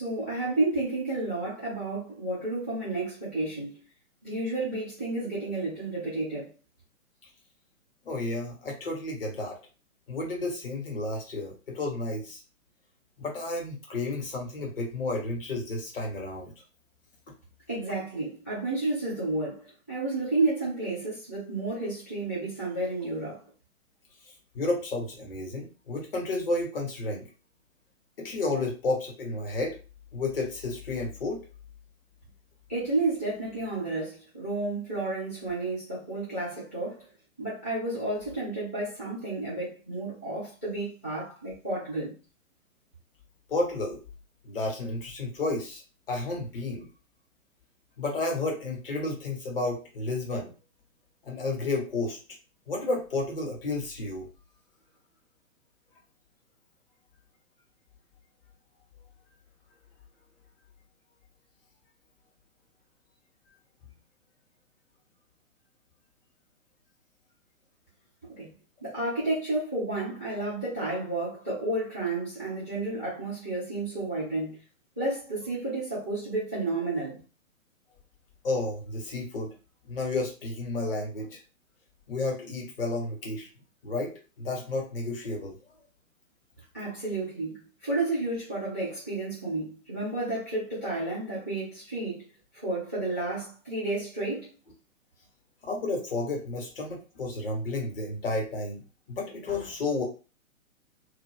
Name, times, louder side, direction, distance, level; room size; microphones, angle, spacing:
voice 1, 0.0-3.7 4.2-6.5 17.7-19.6 19.9-23.4 32.7-37.0 37.4-42.1 68.4-68.5 68.8-74.6 75.0-77.2 86.7-92.3 92.5-94.5, right 2 dB, 10° left, 0.4 m, -31 dB
voice 2, 8.0-9.6 10.1-12.4 13.2-16.5 24.5-27.3 28.2-29.7 30.1-31.4 43.5-44.0 44.4-45.8 46.1-46.9 48.0-50.5 51.2-52.2 52.7-54.3 78.4-79.5 79.9-81.4 82.1-83.5 83.8-85.5 95.6-98.8 99.1-100.0, left 2 dB, 40° left, 1.1 m, -31 dB
2.3 x 2.0 x 3.2 m
figure-of-eight pair, 125°, 42 cm